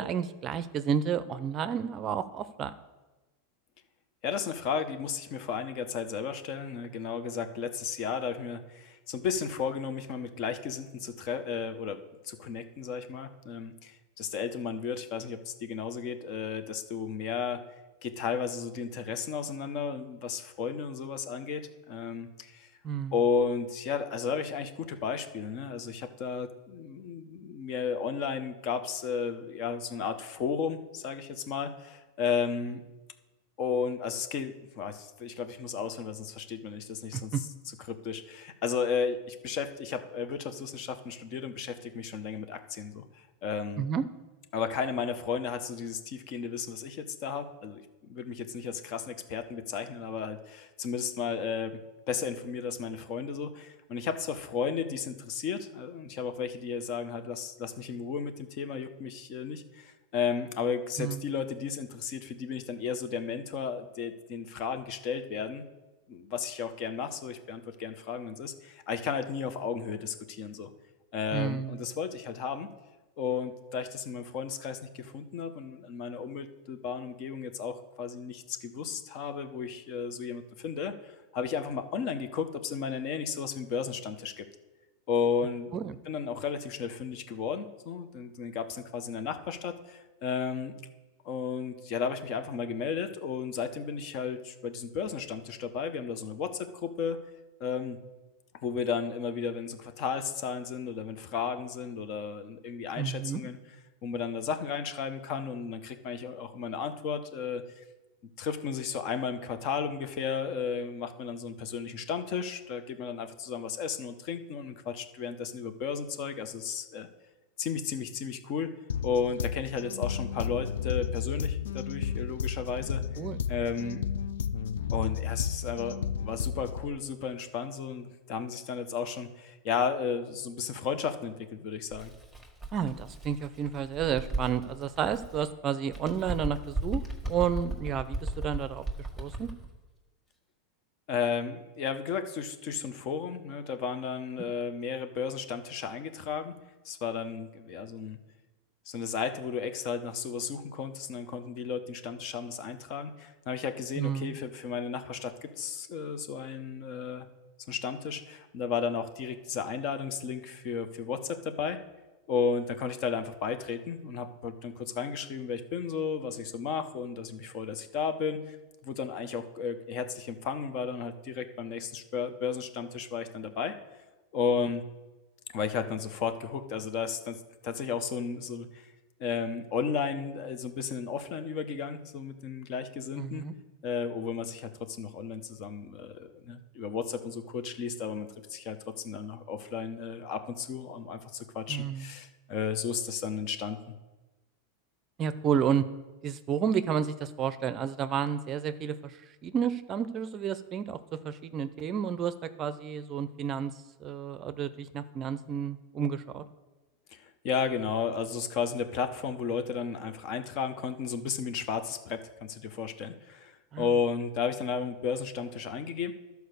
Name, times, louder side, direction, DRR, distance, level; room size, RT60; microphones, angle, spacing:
voice 1, 0.0-2.7 22.8-23.1 37.1-37.4 43.8-44.0 61.0-61.3 71.3-71.8 85.7-85.9 103.0-103.4 123.2-123.4 132.7-138.9 139.2-139.5 154.0-154.4 183.2-183.5 191.7-192.1 195.2-195.8 196.2-203.7 204.0-206.4 213.7-213.9, right 8 dB, 30° right, 13 dB, 0.5 m, -31 dB
voice 2, 4.2-17.6 18.0-21.6 21.9-22.7 23.1-32.8 33.6-37.5 37.9-43.8 44.5-51.8 52.1-65.6 66.1-70.7 71.1-72.7 73.2-84.5 85.1-90.7 91.2-97.2 97.6-98.0 98.6-103.6 104.0-107.8 108.4-117.1 117.6-118.7 119.0-123.0 123.5-124.0 124.9-132.1 141.1-146.5 146.8-148.2 148.9-157.3 157.7-161.8 162.3-168.6 168.8-173.8 174.3-174.9 175.5-178.9 179.2-183.4 183.8-193.9 207.1-216.1, left 6 dB, 50° left, 9 dB, 0.9 m, -34 dB
sound 1, 118.9-126.9, left 8 dB, 90° left, 0.3 m, -32 dB
Bird, 131.9-135.5 135.9-139.7, right 2 dB, 5° left, 1.7 m, -36 dB
11.5 x 4.7 x 6.7 m, 1.1 s
supercardioid pair, 130°, 0 cm